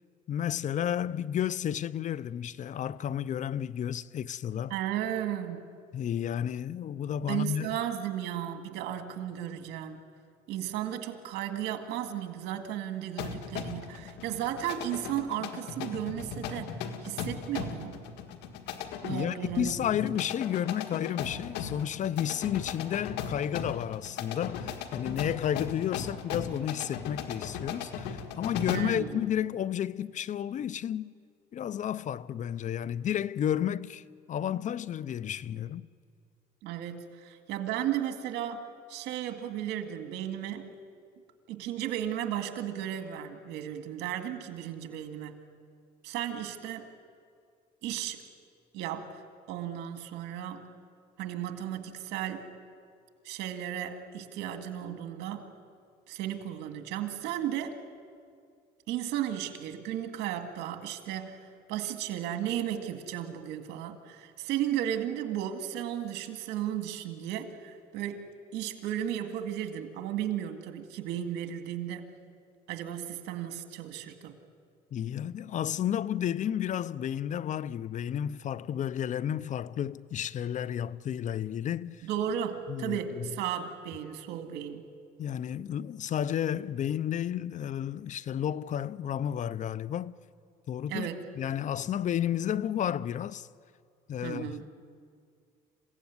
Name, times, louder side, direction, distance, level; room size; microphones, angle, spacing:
voice 1, 0.3-4.8 5.9-7.8 19.1-31.1 31.5-35.9 74.9-82.0 82.7-83.3 85.2-90.1 90.7-91.1 91.4-93.5 94.1-94.7, left 10 dB, 45° left, 0.6 m, -32 dB
voice 2, 4.7-5.7 7.2-10.0 10.5-18.0 19.0-19.7 20.0-20.2 28.7-29.2 36.6-40.7 41.5-45.4 46.0-46.9 47.8-48.2 48.7-49.2 49.5-50.8 51.2-52.6 53.2-55.5 56.1-57.8 58.9-68.2 68.5-72.2 72.7-74.4 82.0-84.8 90.9-91.3 94.2-94.7, right 10 dB, 90° right, 2.1 m, -34 dB
sound 1, 13.2-29.0, left 7 dB, 90° left, 1.8 m, -38 dB
27.5 x 16.0 x 9.6 m
cardioid pair, 110°, 17 cm